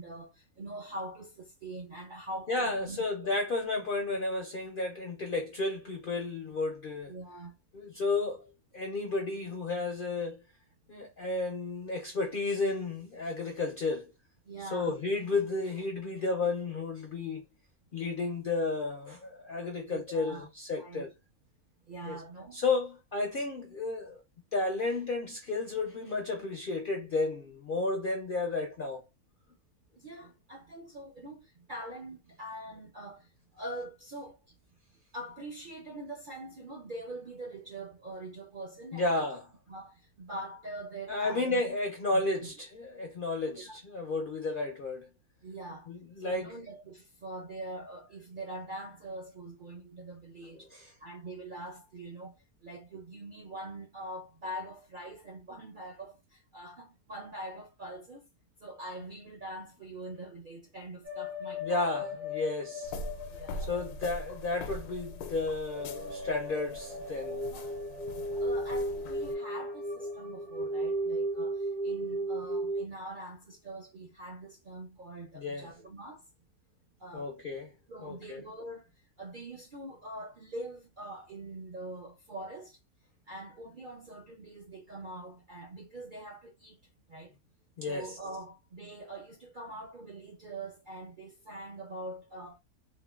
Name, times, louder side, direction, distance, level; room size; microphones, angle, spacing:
voice 1, 0.0-3.0 7.1-7.5 14.4-15.0 19.9-20.5 20.8-21.1 21.9-22.6 30.0-33.3 33.5-34.4 35.1-39.3 39.7-41.6 42.1-42.5 43.5-43.8 45.4-45.9 46.2-50.7 51.0-58.3 58.6-61.9 63.3-63.7 67.4-67.7 68.4-76.2 77.0-77.3 77.9-78.9 79.2-82.8 83.3-86.8 87.1-87.3 87.9-92.6, right 1 dB, 60° right, 0.5 m, -43 dB
voice 2, 2.5-7.2 7.7-8.4 8.7-10.4 10.9-14.1 14.7-17.4 17.9-21.1 22.1-22.2 22.5-24.2 24.5-29.0 38.9-39.5 41.1-45.1 45.9-46.5 50.7-50.9 61.6-62.9 63.6-67.4 75.3-75.7 77.1-77.7 78.0-78.4 87.8-88.2, left 3 dB, 60° left, 0.5 m, -32 dB
sound 1, 61.0-72.8, equal, 85° right, 1.9 m, -36 dB
sound 2, 62.8-69.4, left 1 dB, 85° left, 1.1 m, -43 dB
3.7 x 2.1 x 2.3 m
omnidirectional pair, 1.6 m